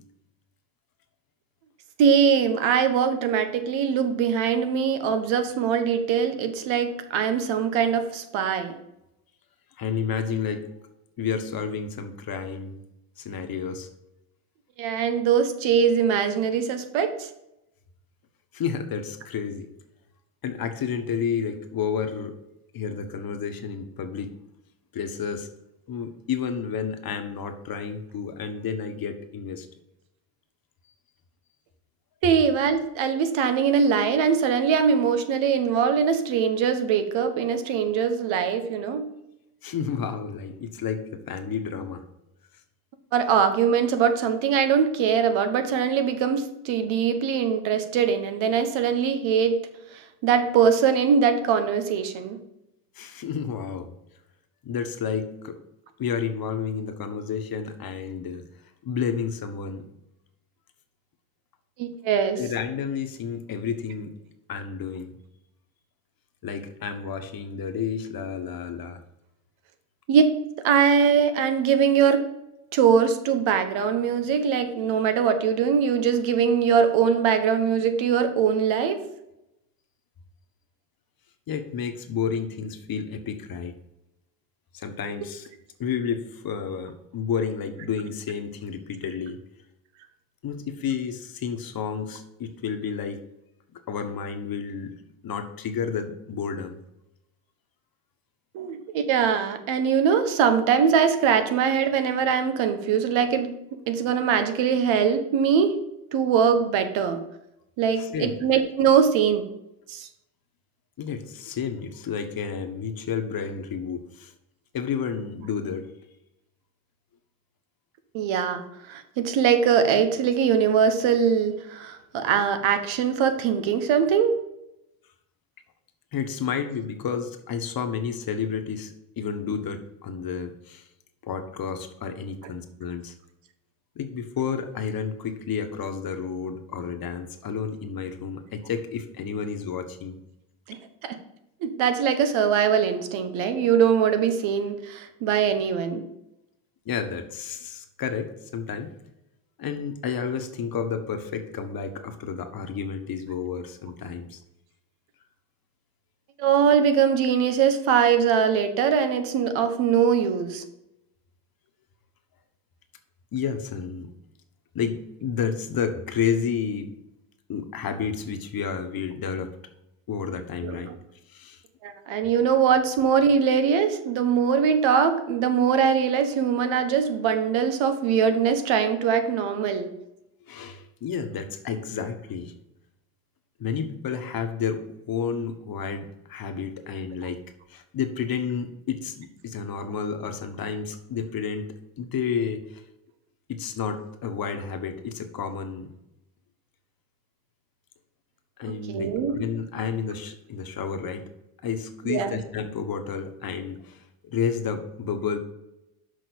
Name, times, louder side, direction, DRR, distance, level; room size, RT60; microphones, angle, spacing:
voice 1, 2.0-8.8 14.8-17.3 32.2-39.1 43.1-49.6 49.9-52.4 61.8-62.4 70.1-70.3 70.6-72.2 72.7-79.0 98.5-103.5 103.9-105.8 106.1-107.2 107.8-109.6 109.9-110.1 118.1-124.4 140.7-140.8 141.0-141.2 141.6-146.0 156.4-160.6 170.6-170.9 171.8-179.9 198.9-199.4 202.0-202.4, right 7 dB, 75° right, 9 dB, 1.4 m, -22 dB
voice 2, 9.8-10.7 11.2-12.8 13.2-13.9 18.5-19.7 20.4-22.4 22.7-24.3 24.9-25.5 25.9-29.7 39.6-42.0 52.9-54.0 54.6-55.6 56.0-58.5 58.8-59.8 62.4-64.1 64.5-65.1 66.4-69.0 81.5-83.7 84.7-85.5 85.8-89.4 90.4-93.2 93.7-94.9 95.2-96.8 108.0-108.4 111.0-114.3 114.7-115.9 126.1-130.9 131.2-133.1 133.9-140.2 146.8-148.9 149.6-154.4 163.3-164.1 164.7-166.9 167.5-169.5 170.1-170.9 171.3-171.6 180.5-182.5 183.6-187.4 187.7-192.8 193.5-195.9 198.6-201.3 201.6-205.4, left 7 dB, 50° left, 7 dB, 1.4 m, -31 dB
6.5 x 5.4 x 7.1 m, 0.86 s
supercardioid pair, 90°, 47 cm